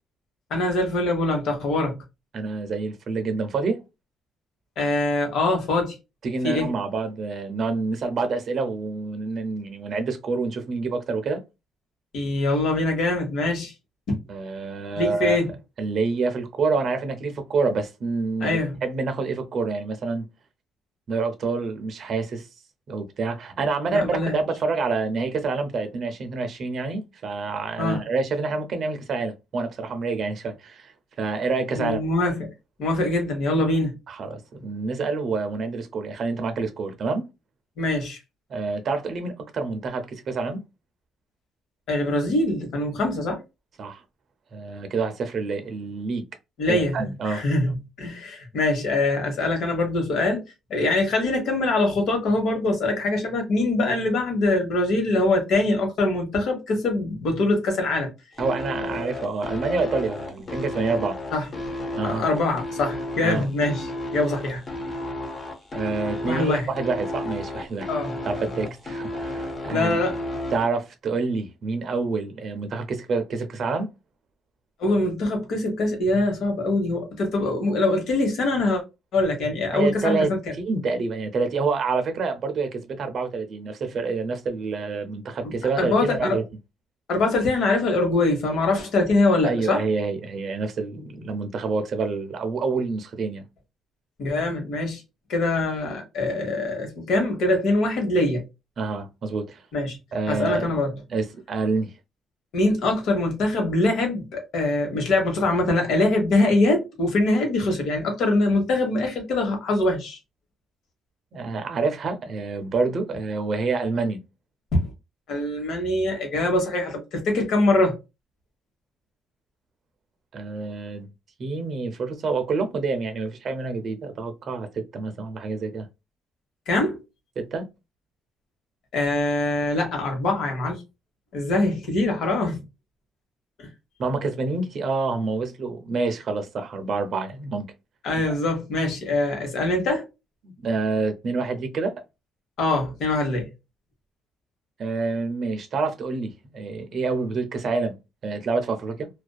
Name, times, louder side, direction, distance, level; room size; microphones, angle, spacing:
voice 1, 0.5-2.0 4.8-5.9 6.4-6.7 12.1-13.7 14.9-15.5 18.4-18.8 23.9-24.4 27.8-28.0 31.7-32.4 32.8-33.9 37.8-38.2 41.9-43.4 46.6-47.0 47.2-50.4 50.7-58.1 61.3-61.5 62.0-64.6 66.3-66.7 67.9-68.1 69.7-70.2 74.8-78.8 79.1-80.4 85.4-86.4 87.1-89.8 94.2-95.0 95.3-98.4 99.7-100.0 100.3-100.9 102.5-110.2 114.7-114.8 115.3-118.0 126.7-127.0 128.9-130.8 131.3-132.6 133.6-133.7 138.0-140.1 142.6-143.5, left 2 dB, 70° left, 1.0 m, -23 dB
voice 2, 2.3-3.8 6.2-11.4 14.3-15.4 15.8-20.3 21.1-22.5 22.9-32.0 34.1-37.3 38.5-40.6 43.8-44.0 44.5-46.2 46.7-47.4 58.4-61.2 62.0-62.2 63.2-63.4 65.7-67.9 68.2-70.0 70.5-73.9 79.7-80.3 80.6-86.4 89.4-93.4 98.8-99.6 100.1-100.8 101.1-101.9 111.3-114.2 120.3-121.1 121.4-125.9 127.4-127.7 134.0-137.7 140.4-142.0 144.8-148.0 148.2-149.1, right 4 dB, 50° right, 0.6 m, -27 dB
sound 1, 58.4-70.7, left 1 dB, 30° left, 0.6 m, -32 dB
2.5 x 2.2 x 2.2 m
cardioid pair, 125°, 0 cm